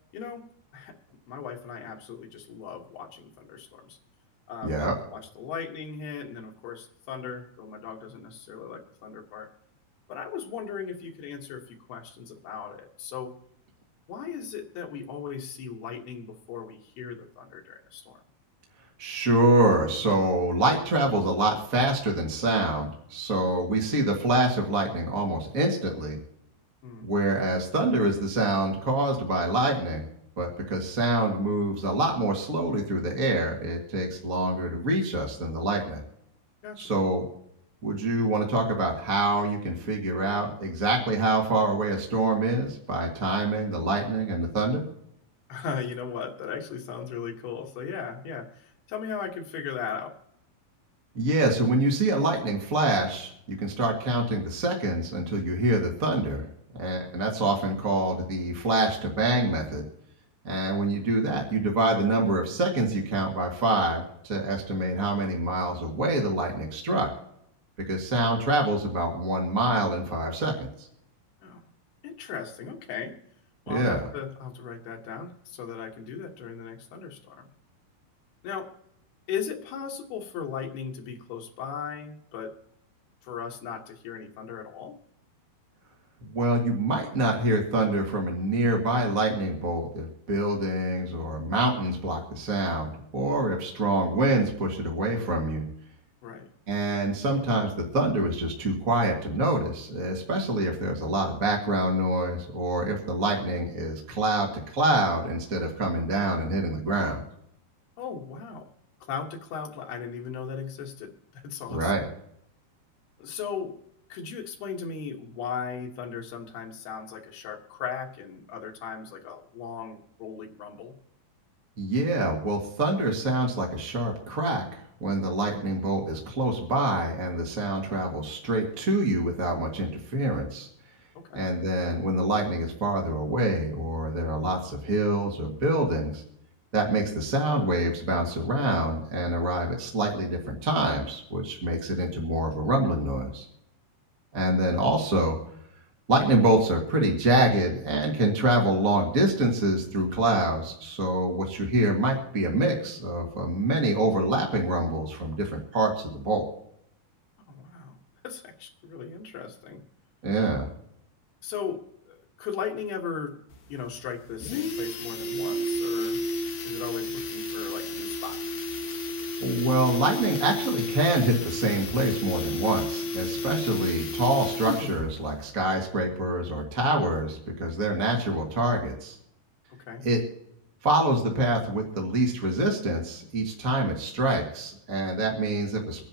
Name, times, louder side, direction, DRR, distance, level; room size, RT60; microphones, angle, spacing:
voice 1, 0.1-0.5 0.7-0.9 1.3-4.0 4.5-9.5 10.1-13.3 14.1-18.2 26.8-27.1 36.6-36.9 45.5-50.2 71.4-71.6 72.0-73.2 73.7-77.5 78.4-78.7 79.3-82.5 83.2-85.0 96.2-96.5 108.0-108.7 109.0-111.1 111.4-112.0 113.2-113.8 114.1-121.0 131.2-131.5 157.5-158.0 158.2-159.8 161.4-163.4 163.7-166.2 166.6-168.4 179.9-180.1, left 7 dB, 85° left, 0 dB, 3.5 m, -37 dB
voice 2, 4.6-4.9 19.0-26.2 27.0-30.0 30.4-36.0 36.8-37.2 37.8-44.9 51.1-56.4 56.8-59.8 60.4-67.1 67.9-70.9 73.7-74.0 86.2-95.6 96.7-107.2 111.7-112.0 121.8-130.7 131.3-136.2 136.7-143.5 144.3-145.4 146.1-156.5 160.2-160.7 169.4-179.2 180.0-180.2 180.8-186.1, right 1 dB, 30° right, 0 dB, 1.6 m, -26 dB
sound 1, 163.5-163.6 163.9-164.0 164.3-175.1 175.4-175.5, left 1 dB, 60° left, 2.3 m, -32 dB
25.0 x 10.0 x 2.9 m, 0.74 s
omnidirectional pair, 4.5 m